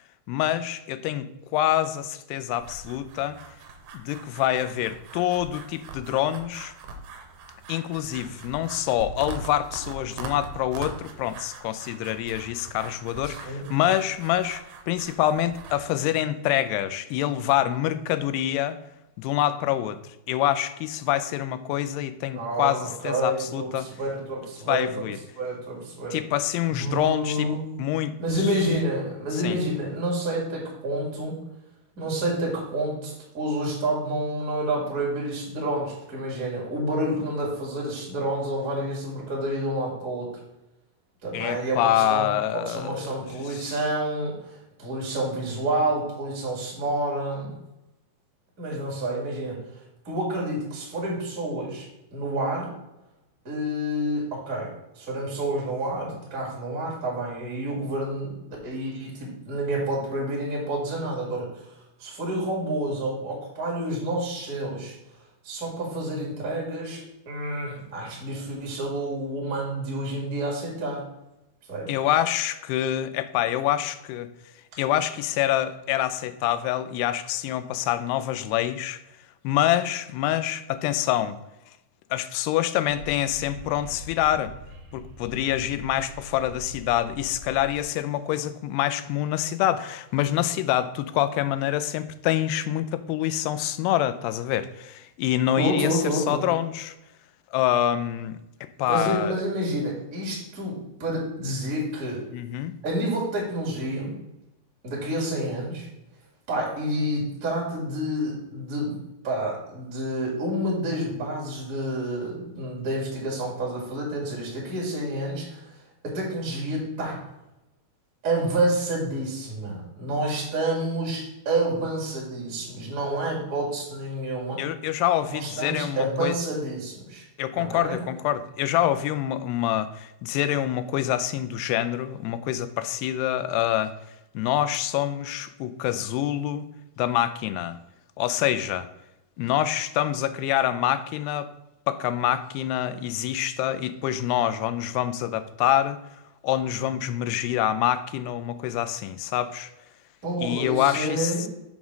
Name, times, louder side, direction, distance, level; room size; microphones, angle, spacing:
voice 1, 0.3-1.3 1.5-3.4 3.9-6.7 7.7-18.8 19.2-20.0 20.3-23.9 24.7-25.2 26.1-27.5 27.8-28.1 29.3-29.6 41.3-43.1 43.5-43.7 71.9-74.3 74.8-79.0 79.4-81.4 82.1-84.5 84.9-97.0 97.5-98.4 98.8-99.4 102.3-102.8 124.6-126.4 127.4-133.9 134.4-136.7 137.0-137.8 138.2-138.9 139.4-141.5 141.9-146.0 146.4-149.7 150.4-151.5, left 12 dB, 85° left, 2.6 m, -26 dB
sound 1, 2.6-15.8, right 3 dB, 80° right, 2.8 m, -41 dB
voice 2, 13.2-13.7 22.3-25.1 25.3-26.1 26.7-27.6 28.2-31.3 31.9-40.3 41.2-47.5 48.6-51.8 52.1-52.7 53.4-58.3 58.6-64.9 65.4-71.0 71.7-72.0 95.6-96.4 98.9-102.3 102.8-104.2 104.8-105.9 106.5-109.0 109.2-115.8 116.0-117.2 118.2-124.6 125.2-127.2 127.6-128.0 150.2-151.5, right 1 dB, 30° right, 1.7 m, -29 dB
Wind / Subway metro underground, 82.8-87.8, equal, 65° right, 2.7 m, -43 dB
7.2 x 3.6 x 6.1 m
omnidirectional pair, 4.7 m